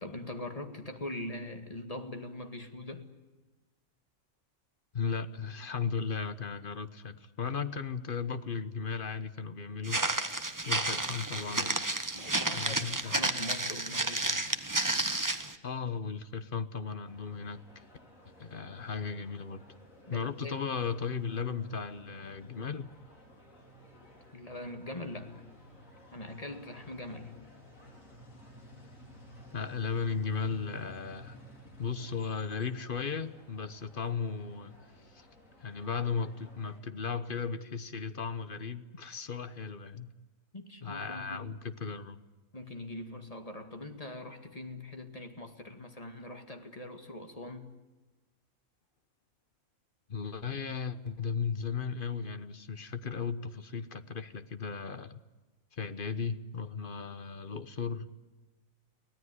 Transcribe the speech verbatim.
طب انت جربت تاكل آه، الضب اللي هما بيشوه ده؟ لا الحمد لله ما كان جربت شكل، وأنا كنت باكل الجمال عادي كانوا بيعملوه، والخرفان طبعا. هما حلو آه الصراحة في مصر وكويس. آه، والخرفان طبعا عندهم هناك آه، حاجة جميلة برضه. جربت بتحب طبعا طيب اللبن بتاع الجمال؟ اللبن الجمل؟ لأ، أنا أكلت لحم جمل. لا لبن الجمال آه، بص هو غريب شوية بس طعمه، يعني بعد ما بت- ما بتبلعه كده بتحس ليه طعم غريب بس هو حلو يعني. ماشي، آه، ممكن ممكن تجربه. ممكن يجي لي فرصة وأجرب. طب أنت رحت فين في حتة تاني في مصر؟ مثلا رحت قبل كده الأقصر وأسوان؟ والله ده من زمان قوي يعني، بس مش فاكر قوي التفاصيل. كانت رحلة كده في إعدادي رحنا الأقصر،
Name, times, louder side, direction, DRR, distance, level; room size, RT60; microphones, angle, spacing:
voice 1, 0.0-3.1 10.9-11.0 12.1-14.4 20.1-20.7 24.3-25.4 26.1-27.4 40.5-41.6 42.5-47.7, left 1 dB, 25° left, 6 dB, 2.2 m, -42 dB
voice 2, 4.9-10.0 10.6-11.8 12.5-13.1 15.6-17.8 18.4-19.6 20.1-22.9 29.5-31.4 31.8-34.8 35.0-35.3 35.6-40.1 40.8-42.2 50.1-55.2 55.7-58.2, left 5 dB, 45° left, 12 dB, 1.1 m, -36 dB
Walk footsteps, 9.8-15.5, right 2 dB, 15° right, 1.1 m, -31 dB
sound 1, 17.0-36.8, equal, 80° left, 5.0 m, -55 dB
24.0 x 17.5 x 9.7 m, 1.2 s
omnidirectional pair, 1.4 m